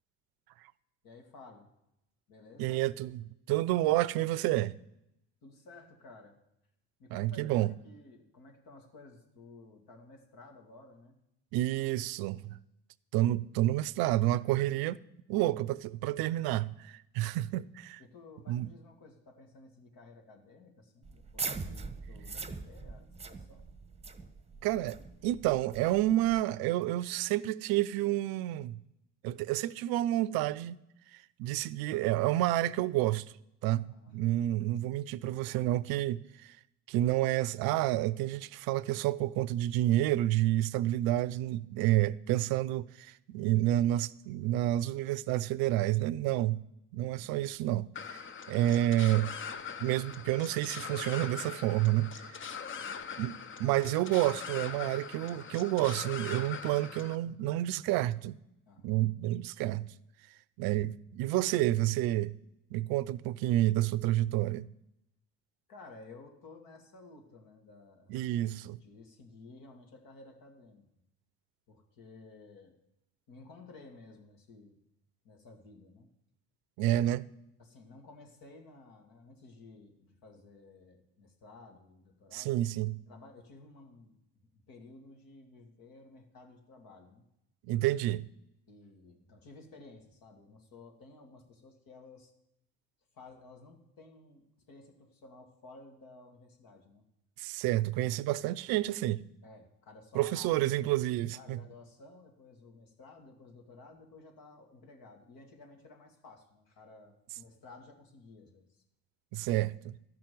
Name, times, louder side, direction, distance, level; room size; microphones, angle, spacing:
voice 1, 1.0-1.7 2.3-2.8 5.4-6.4 7.0-11.2 18.0-23.7 33.9-34.2 47.0-47.4 48.3-48.5 52.7-53.1 58.7-59.0 65.7-68.3 68.8-70.9 71.7-72.8 73.3-74.8 75.2-76.1 77.6-82.6 83.1-84.2 84.5-87.2 88.7-92.3 93.1-97.0 99.4-100.5 101.3-108.8, left 3 dB, 60° left, 2.4 m, -54 dB
voice 2, 2.6-3.2 3.5-4.7 7.1-7.7 11.5-12.6 13.1-15.0 15.3-18.0 18.5-18.7 24.6-28.8 29.2-30.8 31.1-33.2 33.6-33.9 34.1-36.6 36.9-46.6 46.9-49.4 49.8-52.4 53.2-58.4 58.8-59.9 60.6-62.4 62.7-64.7 68.1-68.8 76.8-77.2 82.3-83.0 87.6-88.3 97.4-99.2 100.1-101.6 109.3-110.0, right 15 dB, 65° right, 0.6 m, -29 dB
sound 1, 21.0-26.4, right 4 dB, 15° right, 1.0 m, -42 dB
sound 2, 48.0-57.2, left 6 dB, 30° left, 0.9 m, -42 dB
12.5 x 5.9 x 9.3 m
hypercardioid pair, 70°, 39 cm